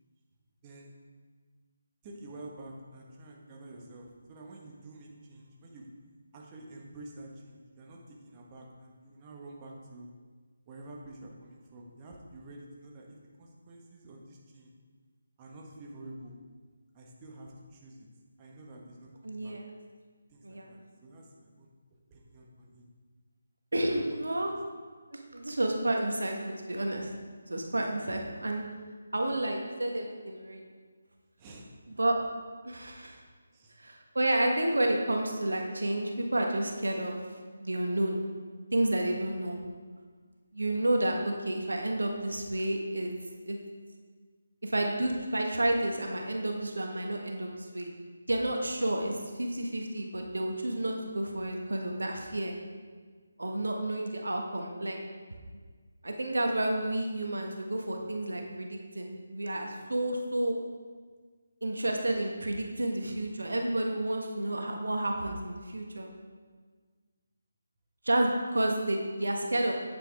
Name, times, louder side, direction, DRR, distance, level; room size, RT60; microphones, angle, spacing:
voice 1, 2.0-5.9 6.3-10.1 10.7-14.7 15.4-16.4 16.9-18.1 18.4-19.6 20.3-21.7 22.1-22.8 24.1-24.6 31.4-31.7 33.5-33.8, right 1 dB, 20° right, -2 dB, 1.4 m, -49 dB
voice 2, 19.2-19.6 20.4-20.7 23.7-24.5 25.1-27.1 27.5-28.6 29.1-30.6 32.0-32.2 32.6-33.2 33.8-37.2 37.6-38.2 38.7-39.6 40.5-43.1 43.4-43.6 44.6-47.9 48.3-52.5 53.4-55.0 56.0-60.6 61.6-66.1 68.0-69.7, right 1 dB, 70° right, 2 dB, 1.4 m, -30 dB
9.2 x 9.0 x 3.5 m, 1.5 s
figure-of-eight pair, 150°, 0 cm